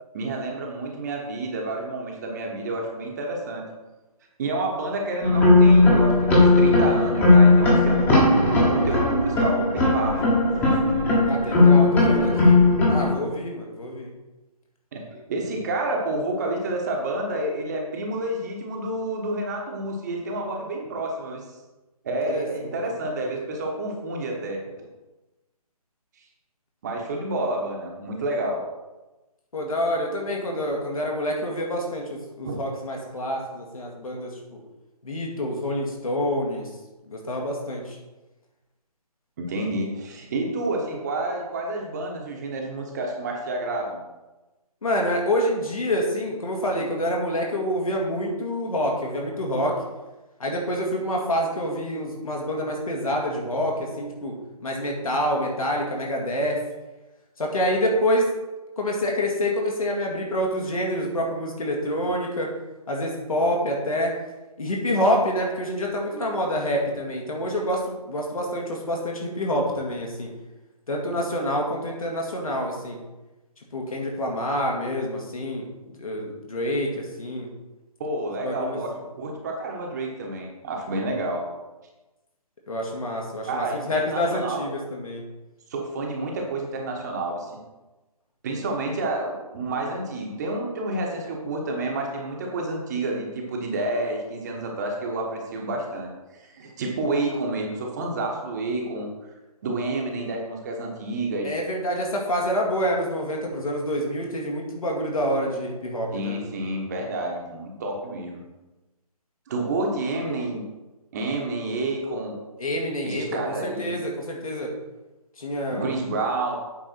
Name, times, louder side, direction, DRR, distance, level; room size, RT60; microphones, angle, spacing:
voice 1, 0.1-3.6 4.4-10.8 14.9-21.4 22.0-24.9 26.8-28.6 32.5-32.6 39.4-44.0 78.0-81.5 83.4-84.8 85.7-87.6 88.4-99.1 99.6-101.6 106.1-108.4 109.5-110.6 111.1-112.4 113.0-114.0 115.7-116.6, right 2 dB, 25° right, 1 dB, 1.2 m, -29 dB
sound 1, 5.2-13.1, left 2 dB, 10° left, 1.2 m, -17 dB
voice 2, 11.3-12.6 12.9-14.1 22.3-22.7 29.5-34.6 35.0-36.7 37.1-38.0 44.8-49.8 50.4-54.4 54.6-56.6 57.4-58.3 58.8-62.5 62.9-64.1 64.6-70.3 70.9-73.0 73.7-75.7 76.0-77.5 78.4-78.8 82.7-85.2 101.4-106.4 112.6-114.7 115.4-115.9, equal, 60° left, -1 dB, 2.2 m, -27 dB
8.4 x 5.2 x 4.4 m, 1.1 s
figure-of-eight pair, 145°, 20 cm